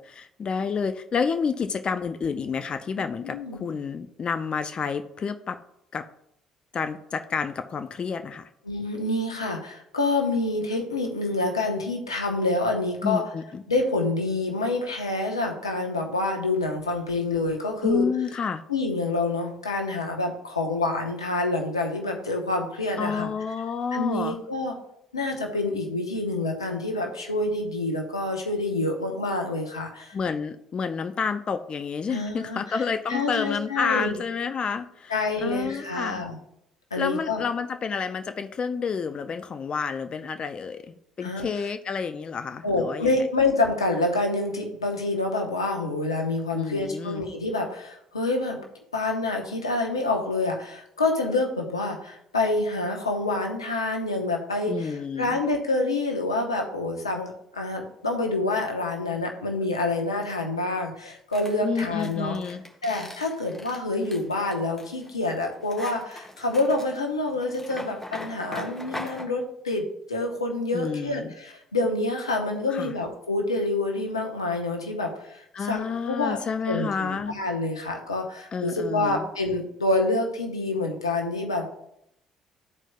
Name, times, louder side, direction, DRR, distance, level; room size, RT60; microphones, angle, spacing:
voice 1, 0.0-5.6 5.9-6.0 6.7-8.5 13.0-13.6 17.8-18.6 23.0-24.4 30.1-36.2 36.9-43.1 46.5-47.2 54.7-55.4 61.6-62.6 70.7-71.3 72.7-73.0 75.5-77.4 78.5-79.3, left 6 dB, 40° left, 9 dB, 0.4 m, -29 dB
voice 2, 3.2-3.7 8.6-13.2 13.7-18.1 18.7-23.3 23.9-24.7 25.1-30.1 32.1-32.6 33.1-34.2 35.1-36.4 36.9-37.4 41.2-41.5 42.6-48.6 48.9-62.4 62.8-75.8 76.1-76.4 76.7-81.7, left 2 dB, 90° left, 2 dB, 0.8 m, -27 dB
sound 1, 61.3-69.3, left 1 dB, 10° left, 1.4 m, -41 dB
12.0 x 4.4 x 2.2 m, 0.76 s
figure-of-eight pair, 50°, 3 cm